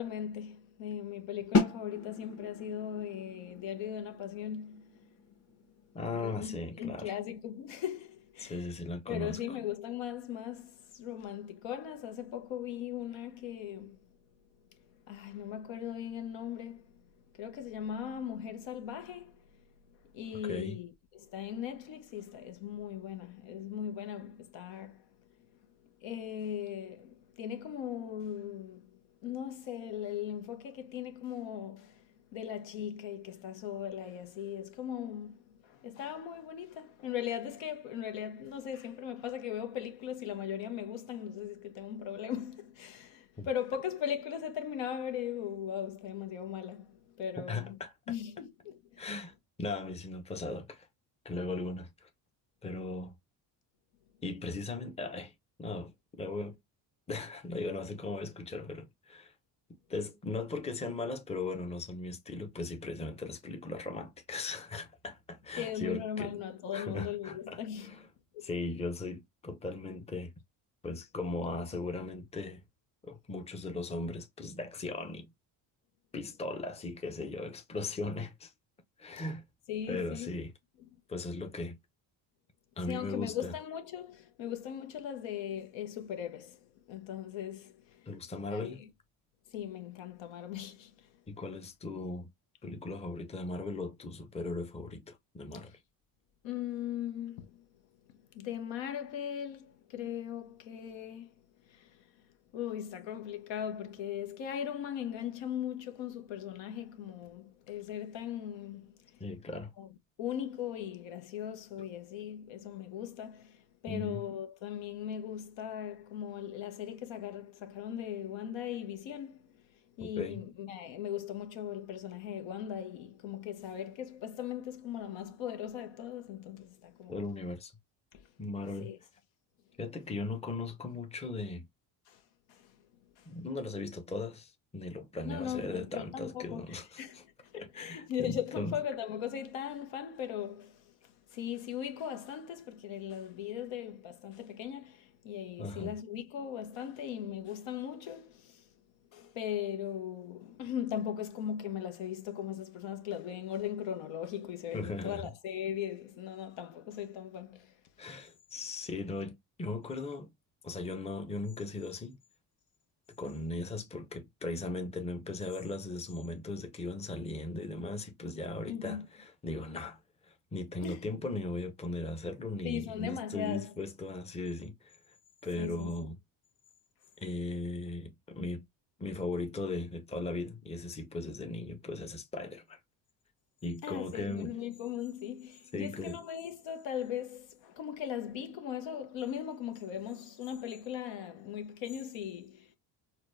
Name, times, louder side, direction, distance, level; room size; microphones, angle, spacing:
voice 1, 0.0-5.0 6.1-8.6 9.1-14.0 15.1-17.0 17.4-19.4 20.1-25.1 26.0-32.0 32.3-47.8 48.1-49.1 65.6-68.1 79.2-79.3 79.7-80.3 82.9-86.6 86.9-88.1 88.5-88.9 89.5-91.1 96.4-97.6 98.3-101.3 101.7-102.0 102.5-109.0 109.8-109.9 110.2-119.6 120.0-127.1 128.1-128.3 128.8-129.0 132.1-132.2 132.5-132.8 133.2-133.3 135.2-148.7 149.1-157.7 158.1-158.2 168.7-169.1 170.8-171.0 172.6-173.7 175.6-175.9 183.8-192.8, left 9 dB, 75° left, 0.9 m, -39 dB
sound 1, 1.5-7.3, left 4 dB, 35° left, 1.2 m, -35 dB
voice 2, 5.9-7.1 8.4-9.6 20.4-20.8 43.4-43.5 47.5-47.9 49.0-50.9 51.2-52.1 52.6-53.1 54.2-55.3 55.6-56.6 57.1-59.3 59.9-66.3 66.7-68.0 68.4-70.3 70.8-72.6 73.0-75.3 76.1-78.5 79.0-79.4 79.9-80.5 81.1-81.8 82.8-83.5 88.1-88.8 91.3-92.3 92.6-95.8 109.2-109.7 113.9-114.2 120.0-120.4 127.1-127.7 128.4-128.9 129.8-131.7 133.3-137.2 137.5-138.8 145.6-145.9 154.7-155.3 158.0-160.3 160.6-162.2 163.2-175.0 175.4-176.2 177.2-178.7 179.0-182.8 183.6-184.5 185.7-186.2, left 3 dB, 15° left, 0.6 m, -38 dB
4.3 x 2.2 x 2.5 m
cardioid pair, 90°, 45 cm